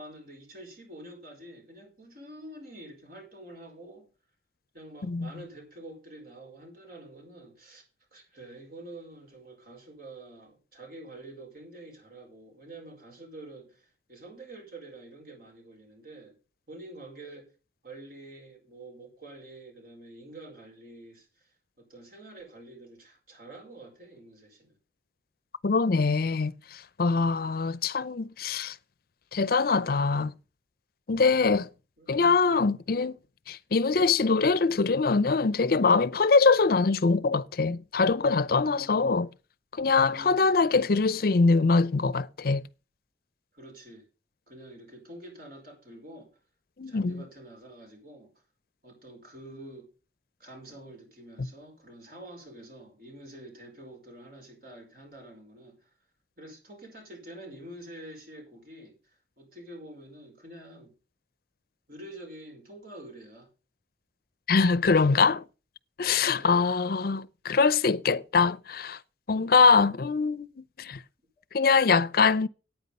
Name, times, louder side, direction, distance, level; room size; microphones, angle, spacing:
voice 1, 0.0-4.1 4.7-7.8 8.1-16.4 16.7-17.5 17.8-24.8 27.3-27.6 32.0-32.7 38.5-39.1 40.1-40.5 43.5-44.1 44.5-46.3 46.8-48.4 48.8-49.9 50.4-55.9 56.4-61.0 61.9-63.5 66.2-66.6 69.3-69.7, right 1 dB, 55° right, 5.0 m, -47 dB
voice 2, 25.6-26.5 27.0-28.7 29.3-30.3 31.1-31.7 32.1-33.1 33.5-39.3 39.8-42.6 46.8-47.2 64.5-65.4 66.0-69.0 69.3-70.5 70.8-71.0 71.5-72.5, left 4 dB, 55° left, 0.5 m, -23 dB
9.4 x 9.1 x 5.5 m
head